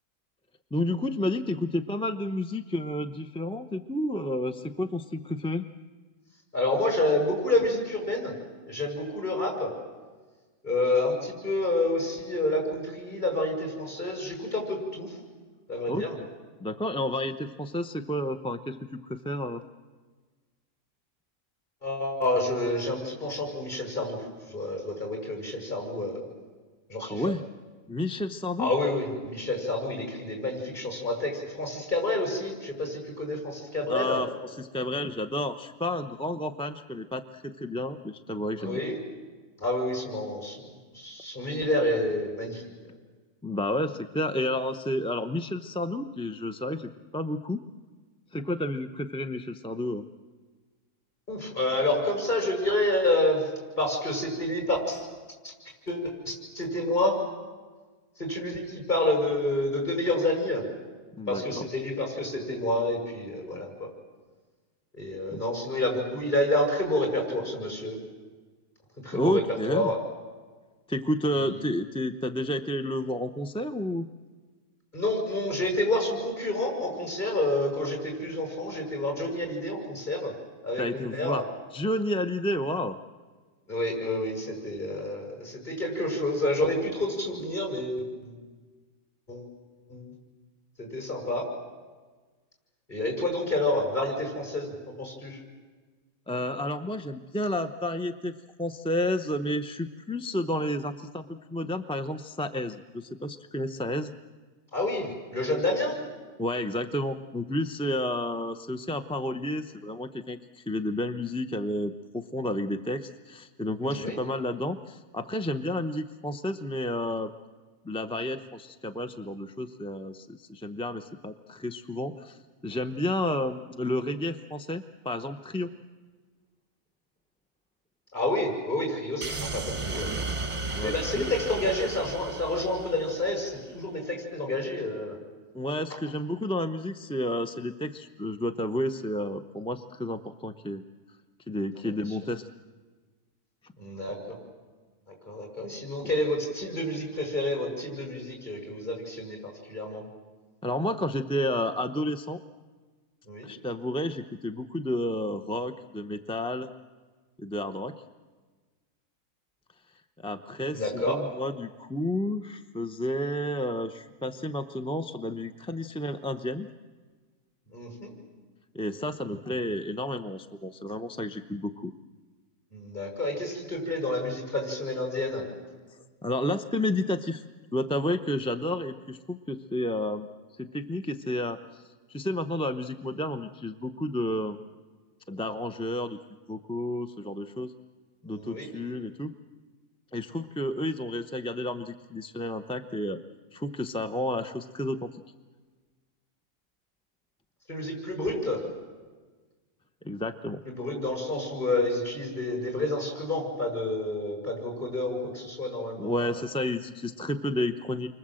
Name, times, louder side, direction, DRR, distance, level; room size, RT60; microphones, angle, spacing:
voice 1, 0.7-5.6 15.9-16.0 16.6-19.6 27.0-27.4 27.9-28.7 33.9-34.3 34.6-38.8 43.4-47.6 48.3-50.0 61.2-61.7 65.3-65.4 69.1-69.9 70.9-74.1 80.8-81.4 81.7-83.0 96.3-98.3 98.6-104.1 106.4-117.3 117.8-125.7 130.7-131.3 135.5-140.8 141.5-142.4 150.6-152.4 153.4-156.7 157.4-157.9 160.2-166.7 168.7-171.9 176.2-177.4 177.7-180.3 180.6-181.8 182.1-184.6 185.3-186.2 186.5-187.7 188.2-189.3 190.1-193.2 193.5-195.2 200.0-200.6 206.0-208.1, left 1 dB, 5° left, 8 dB, 0.5 m, -31 dB
voice 2, 6.5-8.4 8.7-9.7 10.6-15.2 15.7-16.1 21.8-26.2 26.9-27.3 28.6-34.2 38.6-38.9 39.6-42.6 51.3-53.5 53.8-55.1 55.4-55.5 55.9-57.2 58.2-60.7 61.3-63.9 64.9-68.0 69.0-69.4 69.7-70.0 71.4-71.6 74.9-80.3 80.6-81.4 83.7-88.4 89.3-89.5 89.9-90.1 90.8-91.5 92.9-95.4 104.7-106.0 113.8-114.2 128.1-130.2 130.8-135.1 142.0-142.1 143.8-144.4 145.1-149.4 149.7-150.0 153.3-153.5 160.7-161.2 167.7-168.1 172.7-175.5 188.2-188.7 197.7-198.7 200.7-206.4, left 1 dB, 35° left, 1 dB, 6.7 m, -29 dB
sound 1, 129.2-133.6, right 3 dB, 25° right, 1.0 m, -34 dB
29.5 x 24.5 x 7.7 m, 1.4 s
omnidirectional pair, 1.5 m